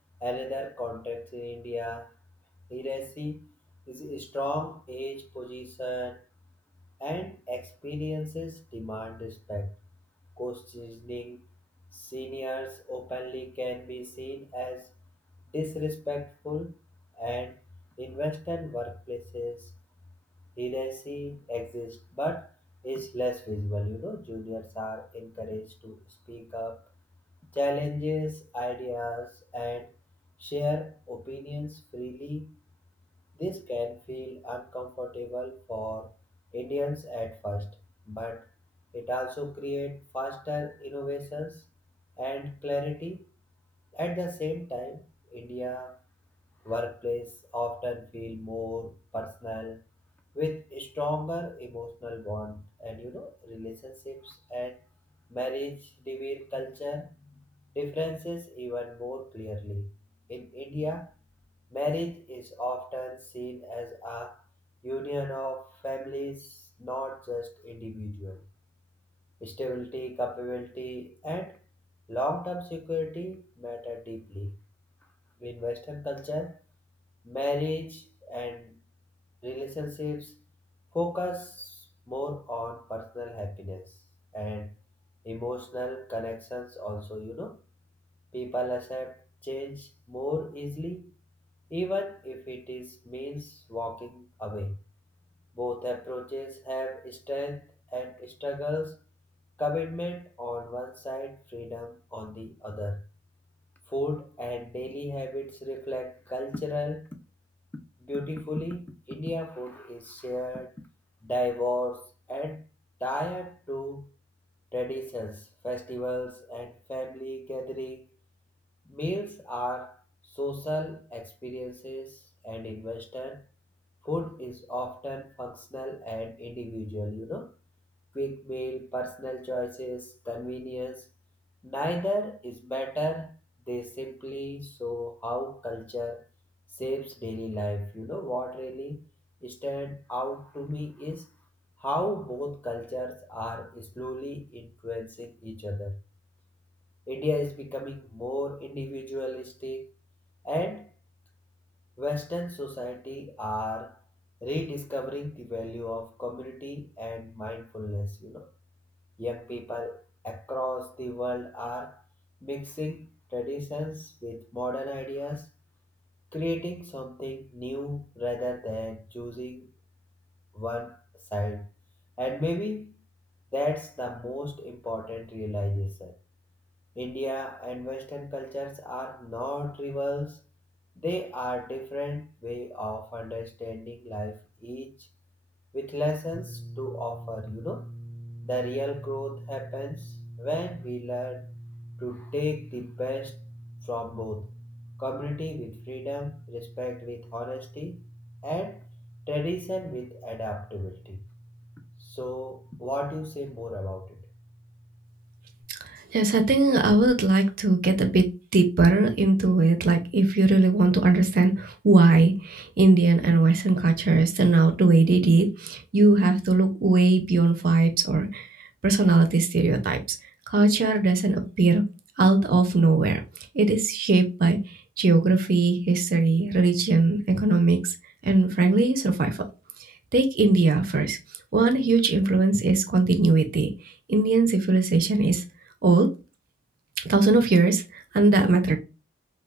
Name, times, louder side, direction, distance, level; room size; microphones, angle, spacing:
voice 1, 0.2-2.1 2.7-3.4 3.9-6.2 7.0-9.7 10.4-11.4 11.9-14.9 15.5-16.7 17.1-17.5 18.0-19.7 20.6-22.5 22.8-26.0 26.3-26.8 27.5-29.9 30.4-32.5 33.4-36.1 36.5-37.7 38.1-38.4 38.9-41.6 42.2-43.2 43.9-45.0 45.3-46.0 46.6-49.8 50.3-54.8 55.3-57.1 57.8-59.9 60.3-61.1 61.7-64.4 64.8-68.4 69.4-71.6 72.1-74.5 75.4-76.6 77.2-78.7 79.4-80.3 80.9-83.9 84.3-84.7 85.2-87.6 88.3-89.2 89.4-91.1 91.7-94.8 95.6-97.6 97.9-99.0 99.6-103.0 103.9-107.2 108.0-110.7 111.2-112.6 113.0-114.1 114.7-118.1 118.9-120.0 120.3-123.4 124.0-127.5 128.1-131.1 131.6-133.3 133.7-136.2 136.8-139.0 139.4-141.3 141.8-145.9 147.1-149.9 150.4-150.9 152.0-154.0 154.4-158.5 159.2-160.0 160.2-162.0 162.4-165.5 166.3-169.7 170.5-171.0 171.3-171.7 172.2-173.0 173.5-176.1 177.0-180.4 181.0-184.9 185.7-187.9 188.4-191.4 192.0-193.4 193.8-194.5 195.0-198.0 198.4-198.8 199.3-201.2 202.0-204.2, left 1 dB, 10° left, 0.3 m, -34 dB
sound 1, 186.3-205.6, right 1 dB, 15° right, 1.1 m, -45 dB
voice 2, 206.1-218.5 218.8-220.0 220.5-221.8 222.2-223.2 223.5-224.6 225.0-227.8 228.2-229.4 230.1-231.2 231.5-233.7 234.1-235.4 235.8-236.1 237.0-238.8, right 3 dB, 50° right, 0.5 m, -20 dB
3.4 x 2.2 x 2.2 m
head